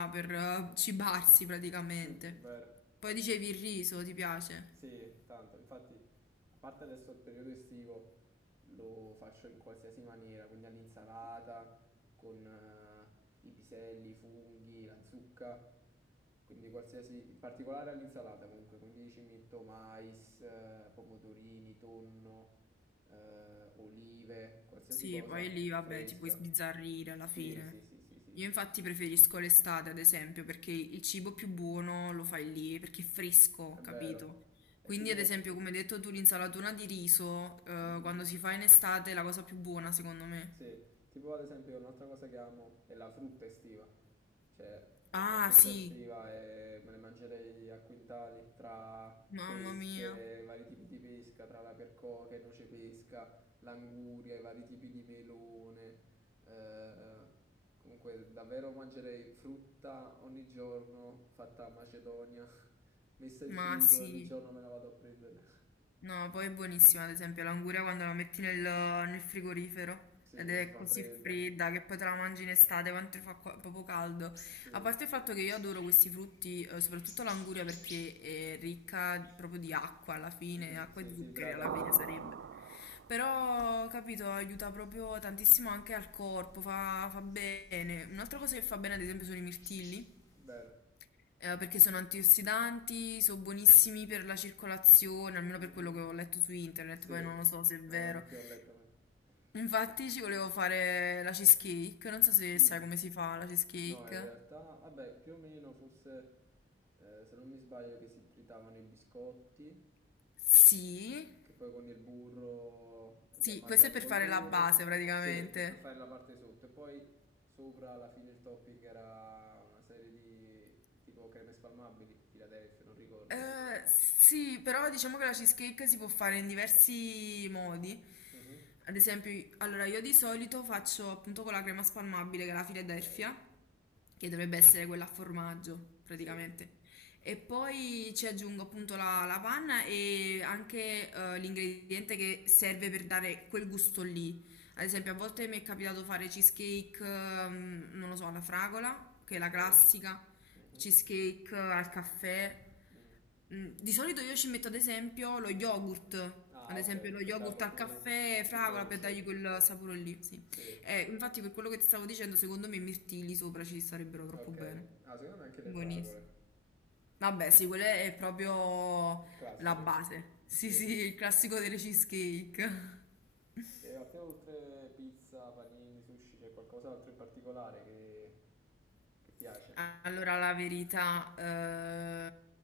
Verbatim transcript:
per uh, cibarsi praticamente. Vero. Poi dicevi il riso, ti piace? Sì, tanto, infatti, a parte adesso il periodo estivo, lo faccio in qualsiasi maniera, quindi all'insalata, con uh, i piselli, i funghi, la zucca, quindi qualsiasi, in particolare all'insalata comunque, quindi ci metto mais, eh, pomodorini, tonno, eh, olive, qualsiasi Sì, cosa poi lì vabbè ti puoi fresca. sbizzarrire alla Sì, sì, fine. sì, sì, sì. Io infatti preferisco l'estate, ad esempio, perché il cibo più buono lo fai lì, perché è fresco, È capito? vero. E Quindi, ad tipo, esempio, come hai detto tu, l'insalatura di riso, eh, mhm. quando si fa in estate è la cosa più buona, secondo me. Sì, tipo ad esempio un'altra cosa che amo è la frutta estiva, cioè la Ah, frutta sì, estiva è- me ne mangerei a quintali tra mamma mia. pesche, vari tipi di pesca, tra la percoca, e noce pesca, l'anguria, i vari tipi di melone, eh, comunque davvero mangerei frutta ogni giorno fatta a Macedonia, messa in Ma frigo, ogni sì. giorno me la vado a prendere. No, poi è buonissima, ad esempio, l'anguria quando la metti nel, nel frigorifero ed Sì, che è fa così fredda. fredda che poi te la mangi in estate quando ti fa qua- proprio caldo. A Sì, parte il fatto che io adoro questi frutti, eh, soprattutto l'anguria perché è ricca proprio di acqua alla fine, mhm, acqua e sì, si zuccheri idrata alla fine molto. sarebbe. Però, capito, aiuta proprio tantissimo anche al corpo, fa, fa bene. Un'altra cosa che fa bene, ad esempio, sono i mirtilli Vero. eh, perché sono antiossidanti, sono buonissimi per la circolazione, almeno per quello che ho letto su internet, poi non Sì, lo so se è no, vero. anche io ho letto. Infatti ci volevo fare la cheesecake, non so se sai Mm. come si fa la No, in cheesecake. realtà, vabbè, più o meno forse, eh, se non mi sbaglio, che si tritavano i biscotti, Sì, che poi con il burro li sì, questo è ammacci per col fare la base burro, sì, per fare praticamente. la parte sotto, e poi sopra alla fine il topping era una serie di tipo creme spalmabili, Philadelphia, non ricordo. Eh, sì, però diciamo che la cheesecake si può fare in diversi modi. Mhm. Ad esempio, allora io di solito faccio appunto con la crema spalmabile che è la Ok, Philadelphia, che dovrebbe essere quella a formaggio sì, praticamente. E poi ci aggiungo appunto la, la panna e anche eh, l'ingrediente che serve per dare quel gusto lì. Ad esempio, a volte mi è capitato fare cheesecake, ehm, non lo so, alla fragola, che è la sì, classica, mhm, cheesecake al caffè. mm. Mm, Di solito io ci metto ad esempio lo yogurt, ad Ah, ok, esempio lo per dare yogurt al proprio caffè, il fragola per dargli gusto. quel sapore lì, sì. Sì. E infatti per quello che ti stavo dicendo, secondo me i mirtilli sopra ci starebbero troppo Ok. bene. Ah, secondo me anche le Buonissimo. fragole. Vabbè, sì, quella è proprio la Classiche. base. Sì, Sì. sì, il classico delle cheesecake. E a te oltre pizza, panini, sushi, c'è qualcos'altro in particolare che, che piace? Allora, la verità,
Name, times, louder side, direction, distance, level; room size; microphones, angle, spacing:
voice 1, 0.0-2.3 3.0-4.7 24.9-27.7 28.3-34.3 34.9-40.5 45.1-45.9 49.3-50.2 63.5-64.3 66.0-70.0 70.4-90.1 91.4-98.5 99.5-104.3 110.5-111.3 113.4-115.7 123.3-133.4 134.2-152.6 153.5-156.4 156.7-164.8 165.7-166.0 167.2-173.0 173.6-173.9 179.8-182.3, left 10 dB, 55° left, 0.4 m, -33 dB
voice 2, 2.0-2.7 4.8-6.0 6.6-8.0 8.6-11.7 12.2-13.1 13.4-15.6 16.5-22.5 23.1-25.5 25.8-26.4 27.3-28.4 33.7-34.2 34.8-35.3 37.8-38.1 40.5-40.8 41.1-43.9 44.5-44.9 45.2-49.2 49.5-53.3 53.6-56.0 56.5-57.3 57.8-65.6 70.3-71.4 74.6-74.9 80.5-82.1 90.3-90.7 95.6-96.0 97.0-97.3 97.9-98.9 99.3-99.4 102.5-102.8 103.8-106.3 107.0-109.8 111.6-114.7 115.2-117.1 117.5-120.7 121.1-123.4 128.3-128.6 133.0-133.3 136.1-136.4 144.8-145.1 149.5-149.8 150.6-150.9 152.9-153.2 156.5-158.0 158.5-159.2 160.5-160.8 164.3-166.3 169.4-169.8 170.7-170.8 173.8-178.3 179.2-179.8, right 1 dB, 15° right, 1.2 m, -51 dB
sound 1, 74.3-90.7, left 1 dB, 20° left, 1.9 m, -58 dB
sound 2, 81.6-83.4, right 7 dB, 85° right, 0.3 m, -42 dB
8.5 x 7.0 x 6.6 m
head